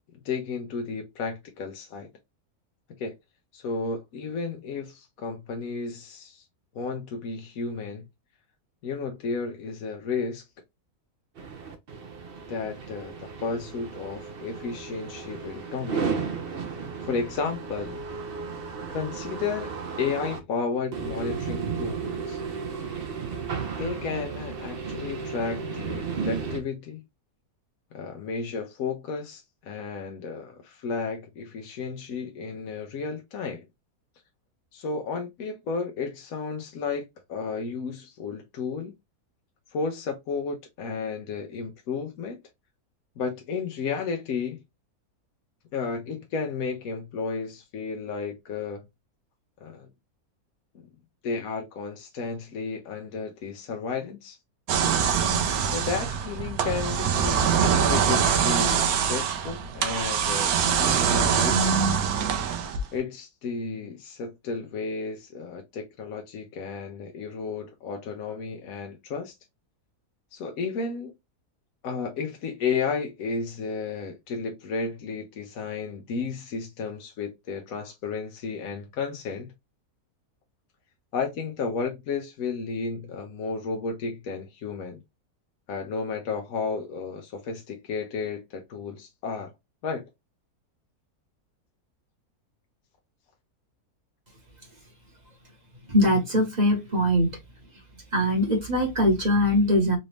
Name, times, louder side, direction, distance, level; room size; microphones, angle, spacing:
voice 1, 0.2-2.1 3.0-3.2 3.5-6.4 6.7-8.0 8.8-10.5 12.5-16.2 17.0-18.0 18.9-22.4 23.8-27.0 27.9-33.7 34.7-38.9 39.7-42.4 43.2-44.6 45.7-48.8 49.6-49.9 50.7-50.9 51.2-54.4 55.6-61.8 62.9-69.3 70.3-71.1 71.8-79.5 81.1-85.0 85.7-89.5 89.8-90.0, left 5 dB, 70° left, 1.1 m, -33 dB
sound 1, 11.4-20.4 20.9-26.6, right 5 dB, 45° right, 0.9 m, -34 dB
sound 2, 54.7-63.0, right 7 dB, 75° right, 1.1 m, -24 dB
voice 2, 95.9-97.3 98.1-100.0, equal, 30° right, 1.3 m, -22 dB
4.0 x 2.6 x 3.1 m
omnidirectional pair, 1.6 m